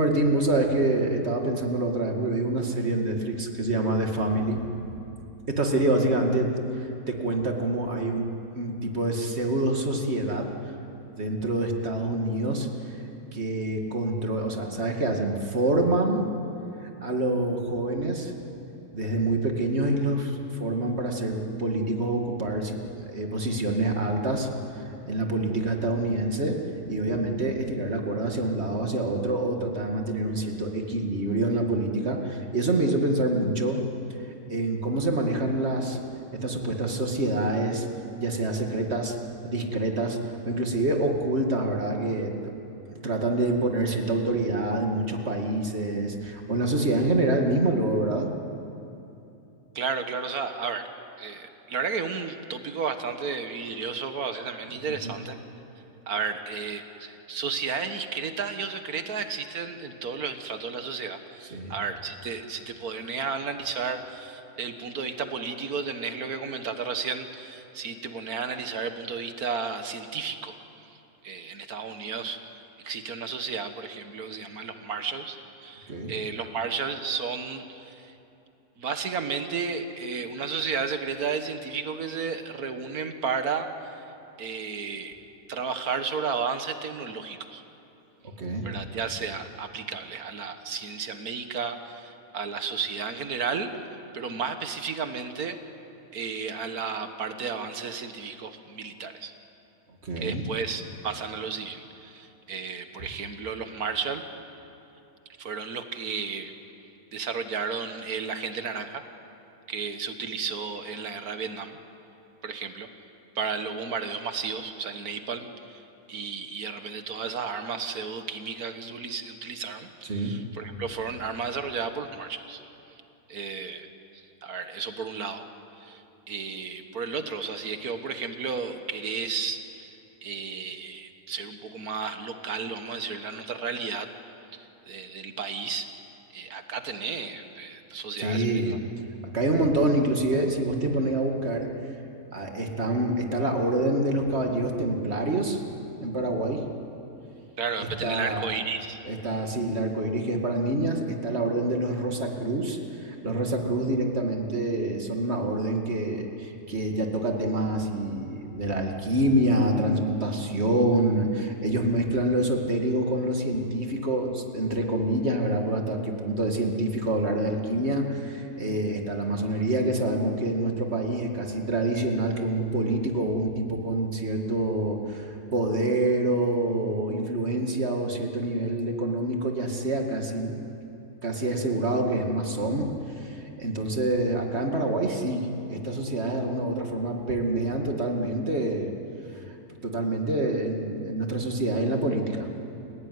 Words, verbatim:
Martín, vos sabés que estaba pensando la otra vez, porque vi una serie en Netflix que se llama The Family. Esta serie básicamente te cuenta cómo hay un, un tipo de pseudo sociedad dentro de Estados Unidos que controla, o sea, ¿sabes qué hacen? Forman a los jóvenes desde muy pequeños y los forman para ser políticos o ocupar eh, posiciones altas en la política estadounidense, y obviamente estirar la cuerda hacia un lado o hacia otro, o tratar de mantener un cierto equilibrio en la política. Y eso me hizo pensar mucho en cómo se manejan las, estas supuestas sociedades, ya sea secretas, discretas o inclusive ocultas, ¿verdad? Que tratan de imponer cierta autoridad en muchos países o en la sociedad en general misma, ¿no? ¿Verdad? Claro, claro, o sea, a ver, eh, la verdad que es un tópico bastante vidrioso, pero así también interesante. A ver, eh, sociedades discretas y o secretas existen en todos los estratos de la sociedad. Sí. A ver, si te, si te pones a analizar desde el punto de vista político, tenés lo que comentaste recién. Si te pones a analizar desde el punto de vista científico, eh, en Estados Unidos existe una sociedad, por ejemplo, que se llama los Marshalls. Sí. Eh, los Marshalls son básicamente eh, una sociedad secreta de científicos que se reúnen para eh, trabajar sobre avances tecnológicos, okay, ¿verdad? Ya sea aplicables a la ciencia médica, a la sociedad en general, pero más específicamente eh, a la parte de avances científicos militares, okay, que después pasan a lo civil. Eh, por ejemplo, los Marshall fueron los que desarrollaron el agente naranja, que se utilizó en la guerra de Vietnam, por ejemplo, para los bombardeos masivos, o sea, el napalm, y, y de repente todas esas armas pseudoquímicas que se utilizaron, sí, por ejemplo, fueron armas desarrolladas por los Marshalls. Eh, a ver, eso por un lado. Eh, por el otro, o sea, si es que vos, por ejemplo, querés eh, ser un poco más local, vamos a decir, en nuestra realidad de, del país, eh, acá tenés eh, sociedades. Sí, acá hay un montón, inclusive si vos te pones a buscar, Está, está la orden de los caballeros templarios en Paraguay. Claro, después tenés el arco iris. Está, sí, el arco iris que es para niñas. Está la orden de los Rosacruz. Los Rosacruz directamente son una orden que, que ya toca temas así de la alquimia, transmutación. Ellos mezclan lo esotérico con lo científico, entre comillas, ¿verdad? Por hasta qué punto es científico hablar de alquimia. Eh, está la masonería, que sabemos que en nuestro país es casi tradicional que un político o un tipo con cierto poder o influencia o cierto nivel económico ya sea casi, casi asegurado que es masón. Entonces acá en Paraguay sí, estas sociedades de alguna u otra forma permean totalmente, totalmente en nuestra sociedad y en la política.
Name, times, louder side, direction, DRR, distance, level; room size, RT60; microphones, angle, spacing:
voice 1, 0.0-4.9 5.5-6.5 6.8-8.3 8.5-10.5 11.2-13.0 13.3-16.2 16.8-18.3 18.9-22.8 23.1-26.6 26.9-33.8 34.5-36.0 36.3-37.9 38.2-39.2 39.4-42.6 42.9-48.3 55.0-55.1 61.5-61.7 75.9-76.1 88.4-88.7 100.0-100.4 120.1-120.3 138.2-138.7 139.3-141.7 142.3-145.6 146.0-146.6 148.0-148.4 149.0-180.5 181.2-182.9 183.2-188.9 189.3-189.4 189.8-192.5, right 1 dB, 45° right, 3 dB, 2.5 m, -26 dB
voice 2, 49.8-50.8 51.2-55.4 56.1-71.0 71.2-78.2 78.8-84.0 84.4-85.1 85.5-87.6 88.6-95.6 96.1-99.3 100.2-104.2 105.4-106.5 107.1-109.0 109.7-111.8 112.4-112.9 113.4-115.8 116.1-122.6 122.9-123.0 123.3-123.9 124.1-125.4 125.8-134.1 134.5-135.9 136.3-138.8 147.6-149.0, right 5 dB, 80° right, 8 dB, 1.8 m, -33 dB
29.0 x 17.0 x 9.5 m, 2.9 s
omnidirectional pair, 1.6 m